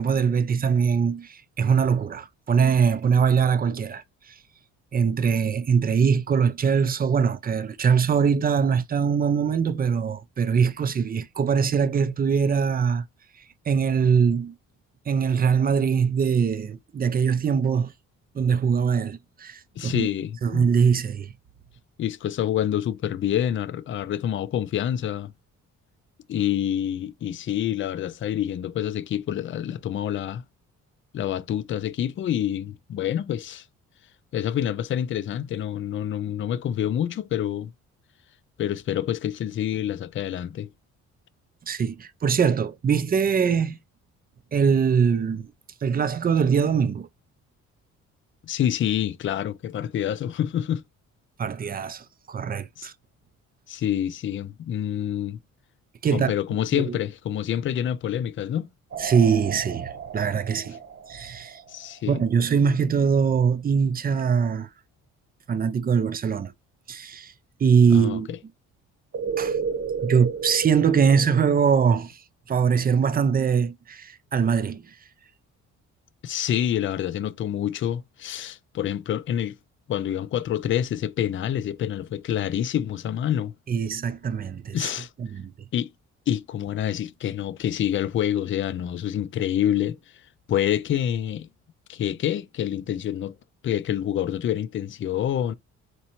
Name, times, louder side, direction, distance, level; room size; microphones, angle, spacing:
voice 1, 0.0-4.4 4.9-13.0 13.7-14.5 15.1-17.9 18.3-20.1 20.4-21.3 41.7-43.8 44.5-45.5 45.8-47.1 51.4-52.9 56.0-56.3 56.7-57.0 59.0-60.8 61.1-61.6 62.1-64.7 65.5-66.5 66.9-67.3 67.6-68.4 69.4-69.6 70.0-72.2 72.5-74.9 83.7-84.9 85.2-85.5, right 6 dB, 30° right, 0.5 m, -22 dB
voice 2, 19.8-20.7 22.0-25.3 26.3-30.4 31.1-33.6 34.3-37.7 38.6-40.7 48.4-50.8 52.8-52.9 53.7-55.4 56.1-58.7 61.7-62.2 67.9-68.4 76.2-79.6 79.9-83.5 84.7-85.1 85.7-85.9 86.3-90.0 90.5-91.5 91.9-93.3 93.6-95.5, left 10 dB, 40° left, 0.4 m, -27 dB
sound 1, 58.9-62.3 69.1-71.9, right 6 dB, 45° right, 0.9 m, -33 dB
4.2 x 2.6 x 2.8 m
cardioid pair, 90°, 30 cm